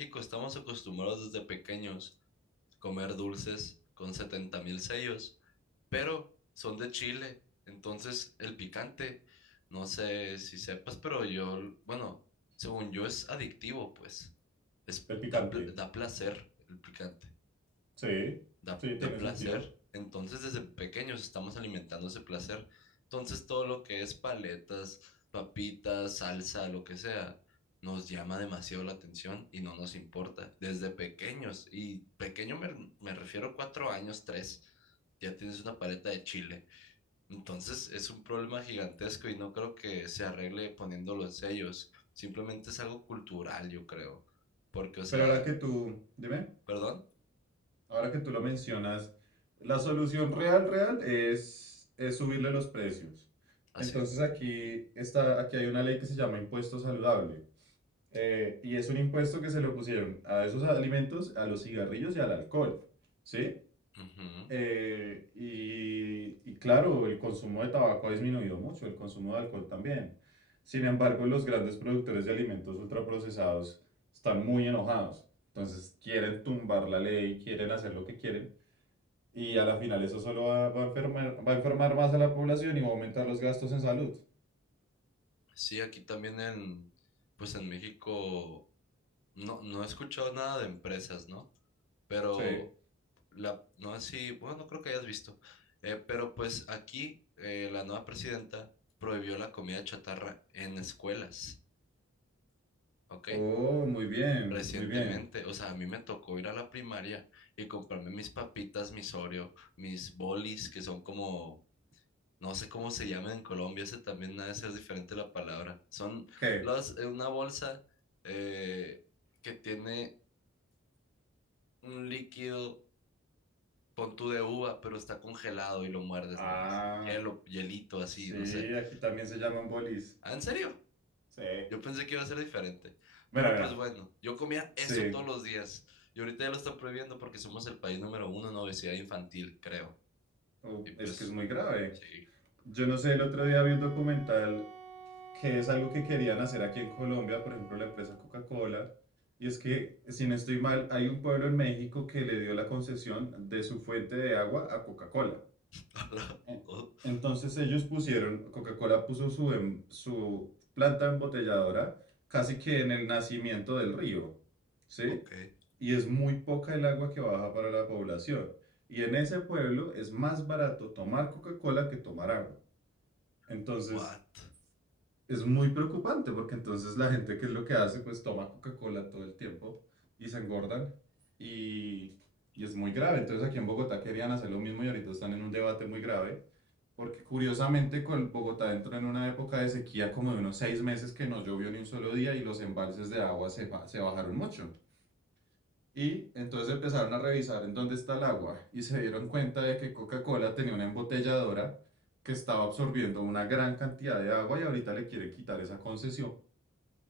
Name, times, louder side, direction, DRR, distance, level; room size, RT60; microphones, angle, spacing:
voice 1, 0.0-2.1 2.8-5.3 5.9-6.2 6.6-7.3 7.7-12.1 12.6-14.3 14.9-15.0 15.3-17.3 18.6-19.7 19.9-27.3 27.8-34.7 35.2-36.9 37.3-44.2 44.7-45.4 46.7-47.0 53.7-54.0 63.9-64.5 85.6-86.9 87.4-88.6 89.4-91.4 92.1-92.7 93.3-98.7 99.0-101.5 103.2-103.4 104.5-111.6 112.4-117.8 118.2-119.0 119.4-120.1 121.8-122.7 124.0-126.8 127.0-128.7 130.2-130.7 131.7-132.8 133.0-139.9 141.0-141.3 142.0-142.2 155.7-156.3 156.6-157.2 165.3-165.5 173.9-174.5, left 4 dB, 65° left, 7 dB, 0.5 m, -40 dB
voice 2, 15.1-15.7 18.0-18.3 18.8-19.6 45.1-46.5 47.9-49.1 49.6-53.1 53.8-57.4 58.1-62.7 63.3-63.5 64.5-70.1 70.7-73.7 74.2-75.2 75.5-78.5 79.3-84.1 92.4-92.6 103.3-105.2 116.4-116.6 126.4-127.1 128.3-130.1 131.4-131.7 133.3-133.7 134.9-135.1 140.6-141.9 142.6-144.6 145.3-148.9 149.4-155.4 156.5-156.6 157.0-160.4 160.8-161.9 162.3-164.3 164.9-165.2 165.8-168.5 168.9-172.5 173.5-174.1 175.3-179.7 180.2-180.9 181.4-182.1 182.6-186.4 187.0-194.7 195.9-201.7 202.2-206.3, right 2 dB, 50° right, 2 dB, 0.9 m, -32 dB
Wind instrument woodwind instrument, 143.4-148.3, right 5 dB, ahead, 0.7 m, -50 dB
3.3 x 2.7 x 2.5 m, 0.39 s
head